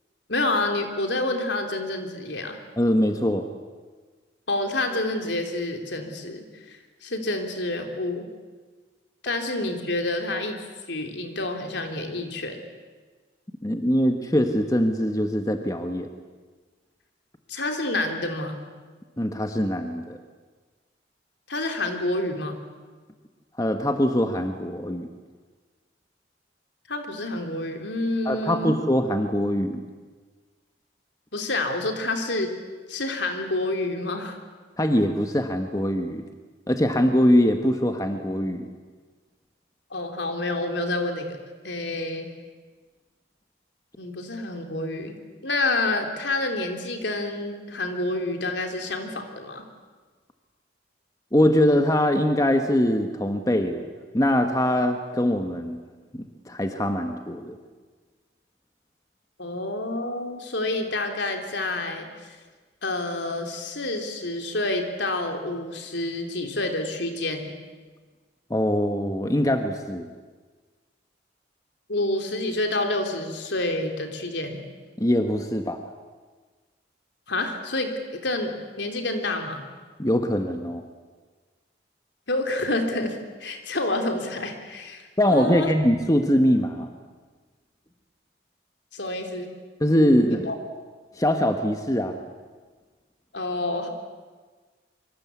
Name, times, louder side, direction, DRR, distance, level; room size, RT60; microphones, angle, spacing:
voice 1, 0.3-2.6 4.5-8.3 9.2-10.6 10.9-12.6 17.5-18.6 21.5-22.6 26.9-28.8 31.3-32.5 32.9-34.4 39.9-41.4 41.6-42.3 44.0-45.2 45.4-49.6 59.4-62.4 62.8-67.5 71.9-74.6 77.3-79.6 82.3-85.7 88.9-89.5 90.5-90.6 93.3-93.9, left 2 dB, 70° left, 5 dB, 3.5 m, -28 dB
voice 2, 2.8-3.4 13.6-16.1 19.2-20.2 23.6-25.1 28.2-29.8 34.8-36.2 36.7-38.7 51.3-53.9 54.1-55.8 56.1-57.6 68.5-70.1 75.0-75.8 80.0-80.8 85.2-87.0 89.8-90.5 91.1-92.2, equal, 20° left, 6 dB, 1.3 m, -22 dB
25.0 x 24.5 x 8.5 m, 1.4 s
head